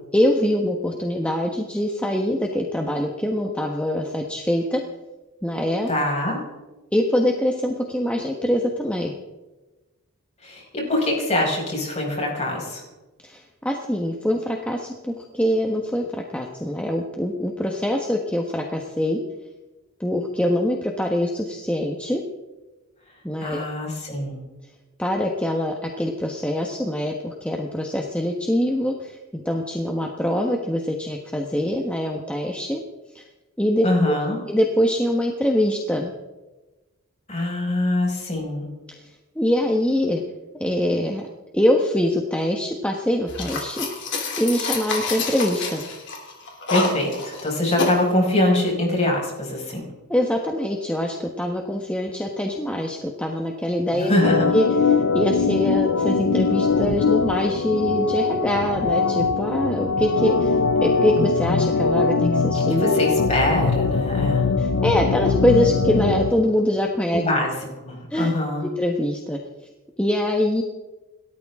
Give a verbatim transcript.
Eu vi uma oportunidade de sair daquele trabalho que eu não estava satisfeita, né, Tá. e poder crescer um pouquinho mais na empresa também. E por que que você acha que isso foi um fracasso? Assim, foi um fracasso porque não foi um fracasso, né, o o o processo é que eu fracassei, porque eu não me preparei o suficiente, né, Ah, sim. para aquela aquele processo, né, porque era um processo seletivo, então tinha uma prova que você tinha que fazer, né, um teste, e depois e Aham. depois tinha uma entrevista. Ah, sim. E aí, eh, eu fiz o teste, passei no teste e me chamaram para entrevista. Perfeito. Então você já estava confiante, entre aspas, assim. Exatamente, eu acho que eu estava confiante até demais, que eu estava naquela ideia de que ia ser essas entrevistas normais de de R H, né, tipo: "Ah, o que que eh, por que que você acha que a vaga tem que ser O que que sua?" você espera, né? É, aquelas coisas que, né, todo mundo já O conhece básico. de Aham. entrevista. E aí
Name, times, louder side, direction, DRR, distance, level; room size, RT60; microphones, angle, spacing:
voice 1, 0.1-4.8 5.4-5.9 6.9-9.1 13.2-19.2 20.0-22.2 23.2-23.6 25.0-32.8 33.1-33.2 33.6-34.1 34.5-36.1 38.9-39.1 39.3-40.2 40.6-41.3 41.5-43.9 44.4-45.9 50.1-54.1 54.5-54.6 55.1-60.5 60.8-63.0 64.6-67.2 68.1-68.3 68.8-69.4 70.0-70.6, left 1 dB, 5° left, 1 dB, 1.3 m, -23 dB
voice 2, 5.9-6.4 10.4-12.8 23.4-24.4 33.8-34.4 37.3-38.7 46.7-49.9 53.9-54.5 62.5-64.5 67.1-67.5 67.8-68.7, left 1 dB, 30° left, -1 dB, 5.7 m, -23 dB
Counting Coins, 43.3-48.0, left 3 dB, 55° left, 3.0 m, -28 dB
Organ, 54.2-66.3, left 4 dB, 70° left, 0.7 m, -21 dB
29.5 x 13.5 x 3.7 m, 1.1 s
head